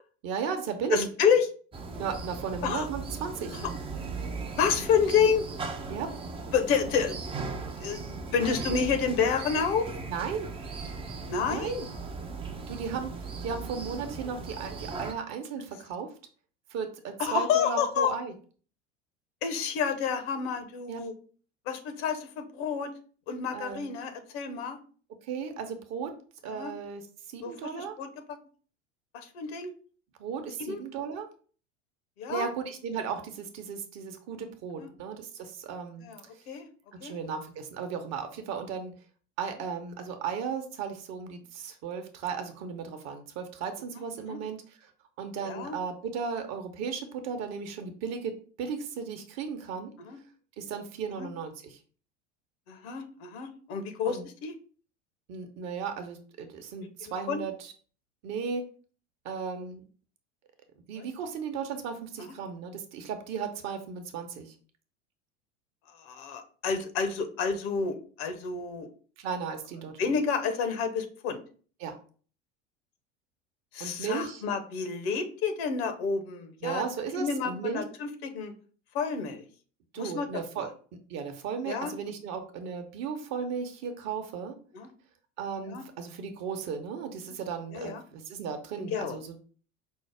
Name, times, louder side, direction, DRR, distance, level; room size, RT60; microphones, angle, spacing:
voice 1, 0.2-1.1 2.0-3.6 5.9-6.1 10.1-10.5 11.5-11.9 12.7-16.1 16.7-18.3 20.9-21.0 23.5-23.9 25.2-26.1 26.4-28.0 30.2-31.3 32.3-36.4 36.9-38.9 39.4-44.9 45.2-48.3 48.6-49.9 50.6-51.8 54.1-54.2 55.3-57.7 58.2-58.6 59.2-59.8 60.9-64.5 69.2-70.2 71.8-71.9 73.8-74.4 76.6-77.8 79.9-80.7 81.1-84.6 85.4-89.4, right 6 dB, 45° right, 7 dB, 0.8 m, -35 dB
voice 2, 0.9-1.4 2.6-2.9 4.6-5.4 6.5-7.2 7.8-8.0 8.3-9.9 11.3-11.8 17.2-18.1 19.4-21.1 21.7-22.9 23.3-24.8 26.5-26.7 27.4-27.5 28.0-28.1 29.3-29.7 30.6-30.8 32.2-32.5 34.8-34.9 36.0-36.2 36.5-36.7 37.0-37.2 44.2-44.4 45.4-45.8 50.0-50.2 51.2-51.3 52.7-54.5 57.0-57.4 61.0-61.1 66.0-68.9 70.0-71.4 73.7-76.8 77.2-78.1 78.3-78.5 78.9-79.4 80.0-80.3 81.6-81.9 84.7-84.9 85.7-85.8 87.7-88.0 88.9-89.2, left 6 dB, 60° left, 7 dB, 0.9 m, -29 dB
sound 1, 1.7-15.1, right 4 dB, 15° right, 0.4 m, -38 dB
5.3 x 2.0 x 3.3 m, 0.42 s
hypercardioid pair, 85°, 36 cm